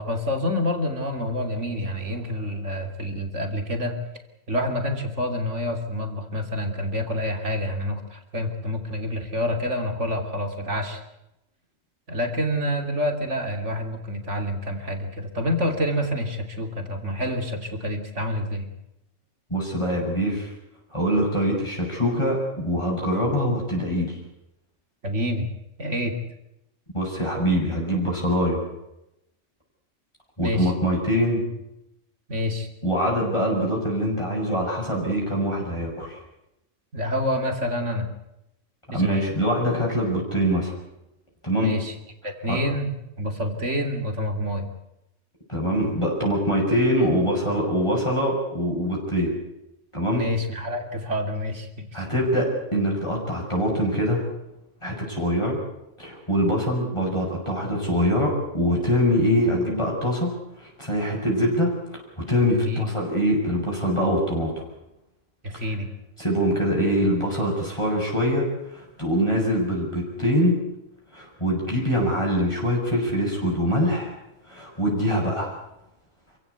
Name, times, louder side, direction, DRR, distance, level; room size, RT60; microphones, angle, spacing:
voice 1, 0.0-4.0 4.5-11.0 12.1-18.7 25.0-25.5 25.8-26.1 30.4-30.7 32.3-32.7 36.9-38.1 38.9-39.2 41.6-42.0 42.2-44.7 50.1-52.1 62.6-62.9 65.4-65.9, left 1 dB, 70° right, 5 dB, 3.4 m, -27 dB
voice 2, 19.5-20.5 20.9-24.1 26.9-28.6 30.4-31.4 32.8-36.2 38.9-40.7 41.4-41.8 42.5-42.6 45.5-49.3 49.9-50.2 51.9-54.2 54.8-55.6 56.0-60.3 60.6-64.5 65.5-65.7 66.2-70.6 71.1-74.1 74.5-75.5, equal, 25° left, -2 dB, 7.0 m, -24 dB
27.5 x 16.5 x 8.3 m, 0.87 s
omnidirectional pair, 1.3 m